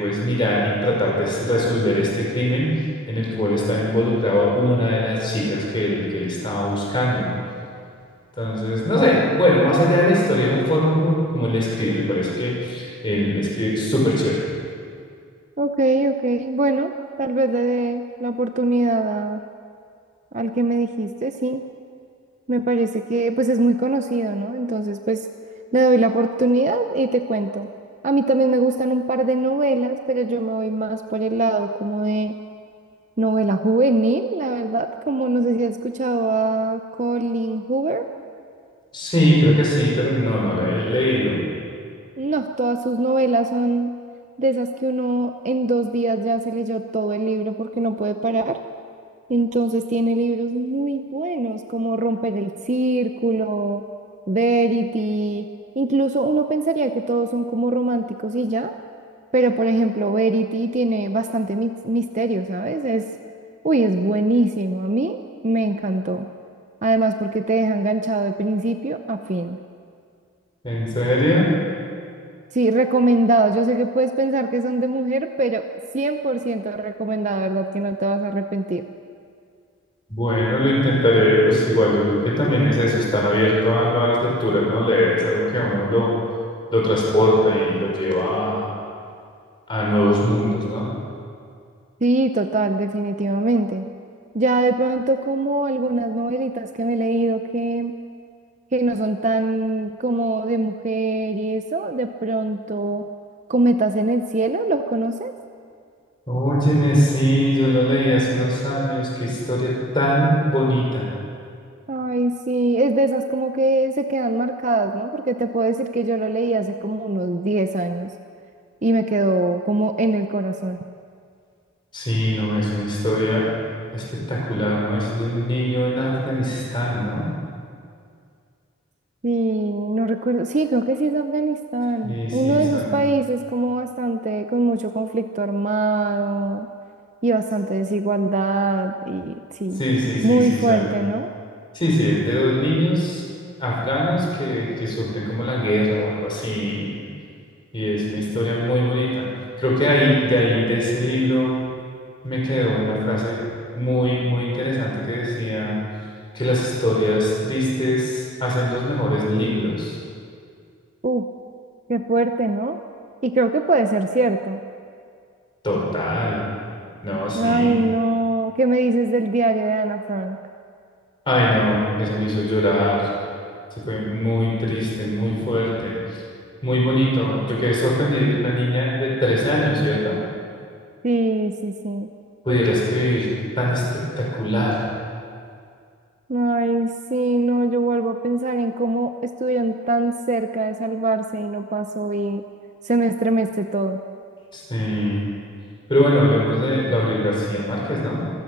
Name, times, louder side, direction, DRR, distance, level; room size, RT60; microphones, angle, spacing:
voice 1, 0.0-2.7 3.1-7.3 8.4-14.4 38.9-41.4 70.6-71.5 80.1-86.2 86.7-88.7 89.7-90.9 106.3-111.1 121.9-123.5 123.9-127.3 132.0-132.9 139.8-140.9 141.7-143.2 143.6-147.0 147.7-149.3 149.6-151.6 152.2-153.4 153.7-155.8 156.3-160.0 165.6-166.5 167.0-167.7 171.3-173.1 173.9-176.0 176.6-180.2 182.5-183.3 183.6-184.8 194.5-195.2 195.9-198.2, equal, 25° left, -2 dB, 5.7 m, -21 dB
voice 2, 15.6-16.9 17.2-19.4 20.3-21.6 22.5-25.3 25.7-27.7 28.0-32.3 33.2-38.1 42.2-44.0 44.4-48.6 49.3-53.8 54.3-55.5 55.8-58.7 59.3-63.0 63.6-65.2 65.4-66.3 66.8-69.6 72.5-75.6 75.9-78.8 92.0-93.9 94.3-97.9 98.7-103.0 103.5-105.3 111.9-118.1 118.8-120.8 129.2-136.7 137.2-139.8 140.2-141.3 161.0-161.2 161.9-162.8 163.2-164.6 167.3-170.4 181.0-182.1 182.5-182.7 186.3-192.4 192.8-194.0, right 2 dB, 35° right, 7 dB, 0.7 m, -22 dB
26.5 x 16.5 x 6.6 m, 2.2 s
head